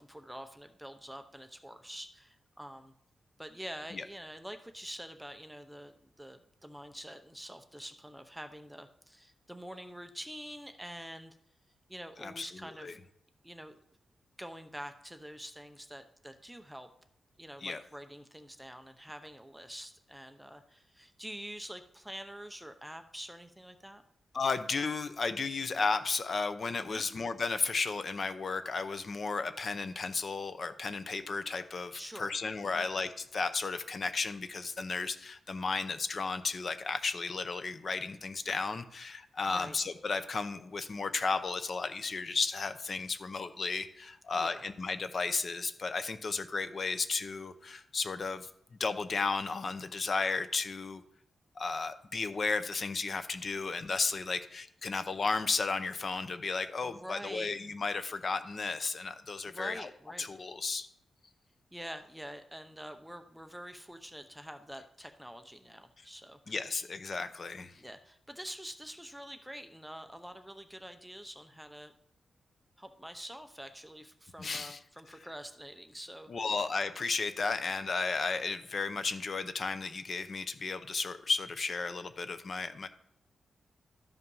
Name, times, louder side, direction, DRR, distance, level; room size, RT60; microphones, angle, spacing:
voice 1, 0.0-2.9 3.4-11.4 11.9-13.0 13.4-13.8 14.4-16.9 17.4-24.0 26.8-27.0 32.0-32.3 32.6-32.9 39.4-39.8 44.3-44.6 56.8-57.5 59.4-60.3 61.7-66.6 67.2-67.3 67.8-71.9 72.8-76.5, equal, 5° right, 7 dB, 0.6 m, -46 dB
voice 2, 12.2-12.9 17.6-17.8 24.3-48.5 48.8-51.0 51.6-59.9 60.2-60.9 66.5-67.8 74.4-74.8 76.3-82.9, left 4 dB, 40° left, 11 dB, 0.7 m, -34 dB
13.0 x 5.6 x 5.4 m, 0.75 s
wide cardioid pair, 150°, 0 cm